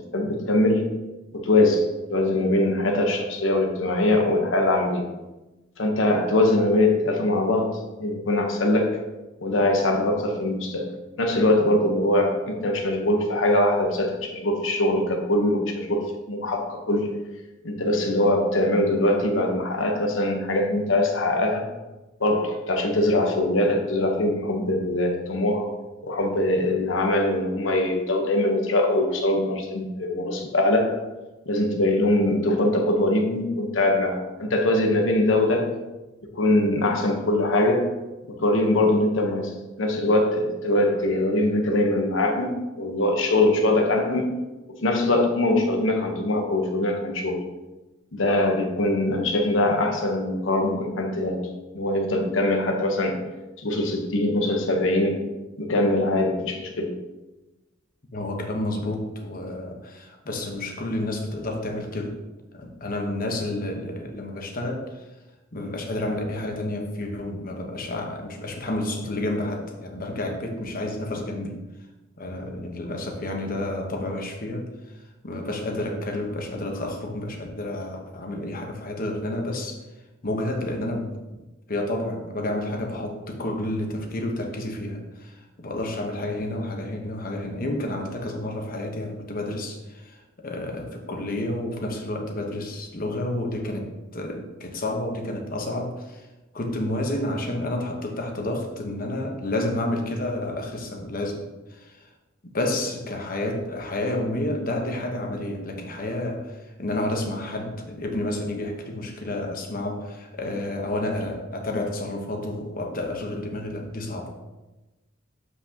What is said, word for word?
تحب تكمل وتوازن توازن ما بين حياتها الشخصية والاجتماعية والحياة العملية. فأنت توازن ما بين التلاتة مع بعض يكون أحسن لك، وده هيساعدك أكتر في المستقبل. في نفس الوقت برضه اللي هو أنت مش مشغول في حاجة واحدة بذاتك، مش مشغول في الشغل ككل، ومش مشغول في طموحك ككل. أنت بس اللي هو بتعمله دلوقتي بعد ما حققت مثلا الحاجات اللي أنت عايز تحققها، برضه أنت عشان تزرع في ولادك تزرع فيهم حب الطموح وحب العمل، وإن هما يفضلوا دايما يترقوا ويوصلوا لمناصب مناصب أعلى. لازم تبين لهم تبقى أنت قدوة ليهم وأنت قاعد معاهم. أنت توازن ما بين ده وده يكون أحسن في كل حاجة، وتوريهم برضه إن أنت مناسب. في نفس الوقت توريهم إن أنت دايما معاهم، واللي هو الشغل مش واخدك عنهم، وفي نفس الوقت هما مش واخدينك عن طموحك ومش واخدينك عن شغلك. ده بيكون أنا شايف إن ده أحسن قرار ممكن حد ياخده، إن هو يفضل مكمل حتى مثلا توصل ستين توصل سبعين مكمل عادي مفيش مشكلة. هو كلام مظبوط و... بس مش كل الناس بتقدر تعمل كده. انا من الناس اللي اللي لما بشتغل ما ببقاش قادر اعمل اي حاجه تانية في اليوم، ما ببقاش ع- مش ببقاش متحمل الصوت اللي جنبي حتى، يعني برجع البيت مش عايز نفس جنبي. آه، للاسف يعني ده طبع مش فيا. ما ببقاش قادر اتكلم، ما ببقاش قادر اخرج، ما ببقاش قادر اعمل اي حاجه في حياتي غير ان انا بس مجهد، لان انا فيها طبع باجي اعمل حاجه بحط كل تفكيري وتركيزي فيها. ما بقدرش اعمل حاجه هنا وحاجه هنا وحاجه هنا. يمكن عملتها كذا مره في حياتي، يعني كنت بدرس آه، في الكليه وفي نفس الوقت بدرس لغه، ودي كانت آه، كانت صعبه ودي كانت اصعب. كنت موازن عشان انا اتحطيت تحت ضغط ان انا لازم اعمل كده اخر السنه لازم. بس كحياه حياه يوميه ده دي حاجه عمليه، لكن حياه ان انا اقعد اسمع حد ابني مثلا يجي يحكي لي مشكله اسمعه، آه، او انا اتابع تصرفاته وابدا اشغل دماغي، لا دي صعبه.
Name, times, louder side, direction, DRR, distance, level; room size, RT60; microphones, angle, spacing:
voice 1, 0.1-0.8 1.3-5.0 5.8-7.7 8.0-9.0 9.4-10.9 11.2-16.0 16.3-17.1 17.6-21.6 22.2-25.7 26.0-31.0 31.4-35.7 36.2-37.9 38.3-44.3 44.8-47.4 48.1-51.4 51.7-53.2 53.6-55.2 55.6-56.9, left 1 dB, 75° left, 3 dB, 1.1 m, -22 dB
voice 2, 58.1-62.2 62.5-65.0 65.5-71.6 72.2-74.7 75.2-79.8 80.2-81.2 81.7-96.3 96.5-102.1 102.4-114.4, left 1 dB, 45° left, 2 dB, 1.1 m, -30 dB
7.8 x 5.6 x 2.9 m, 1.1 s
head